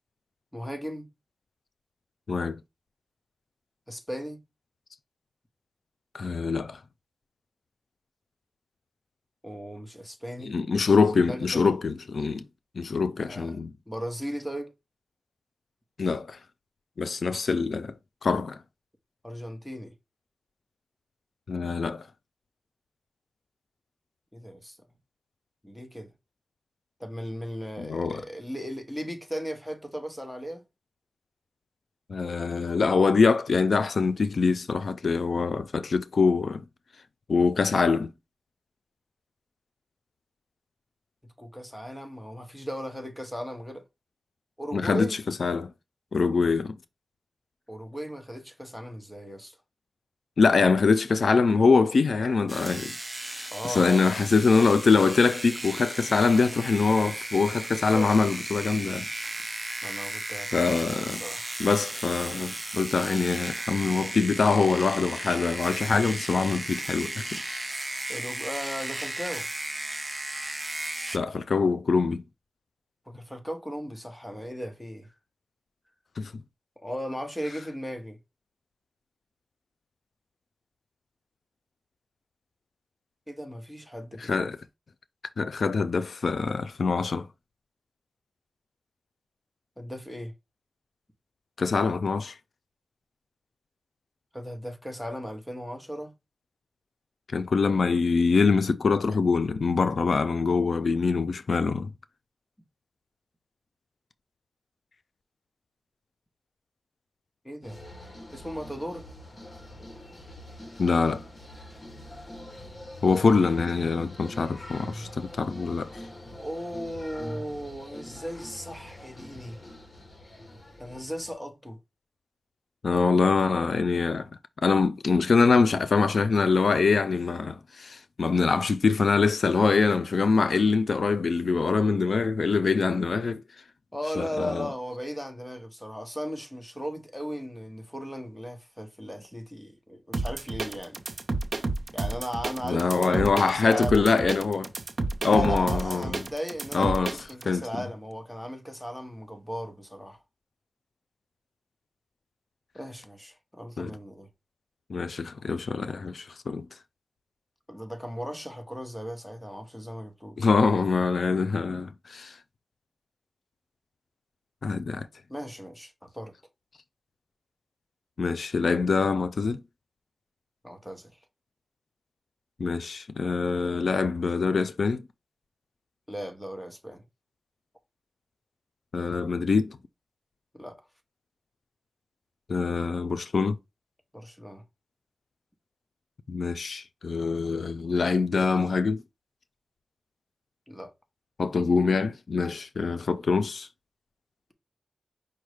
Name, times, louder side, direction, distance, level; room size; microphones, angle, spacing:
voice 1, 0.5-1.1 3.9-4.4 9.4-10.5 10.9-11.6 13.2-13.6 13.9-14.7 19.2-19.9 24.3-24.8 25.6-26.1 27.0-30.6 41.4-43.8 44.6-45.2 47.7-49.6 53.5-54.2 57.8-58.1 59.8-61.4 68.1-69.5 73.1-75.1 76.8-78.2 83.3-84.5 89.8-90.3 94.3-96.1 107.4-107.8 108.3-109.1 116.4-119.6 120.8-121.8 133.9-141.1 141.9-144.1 145.3-150.2 152.7-154.3 157.7-160.5 165.3-166.3 170.6-171.1 176.1-177.0 180.5-180.8 184.1-184.6 190.7-190.9, equal, 5° left, 0.9 m, -37 dB
voice 2, 2.3-2.6 6.1-6.8 10.4-12.4 12.7-13.7 16.0-16.4 17.0-17.9 18.2-18.6 21.5-22.1 27.8-28.2 32.1-36.6 37.3-38.1 44.7-45.7 46.1-46.8 50.4-53.0 53.2-59.1 60.5-61.2 61.6-67.7 71.1-72.2 76.2-76.3 84.2-84.6 85.4-87.3 91.6-92.4 97.3-101.9 110.8-111.2 113.0-116.0 122.8-124.3 124.6-133.4 134.2-134.7 142.6-144.7 145.2-146.2 146.7-147.6 153.8-153.9 154.9-156.7 160.4-162.4 164.6-165.1 168.2-169.6 172.6-175.0 178.9-179.8 182.5-183.6 186.3-189.0 191.4-193.7, left 4 dB, 80° left, 0.3 m, -24 dB
Beard Trimmer Shaver, 52.5-71.2, right 1 dB, 20° right, 0.6 m, -36 dB
Sound of Kampala, 107.6-121.3, left 1 dB, 40° left, 0.9 m, -44 dB
sound 1, 140.1-147.4, right 2 dB, 60° right, 0.6 m, -30 dB
5.4 x 2.1 x 4.7 m
wide cardioid pair, 105°, 0 cm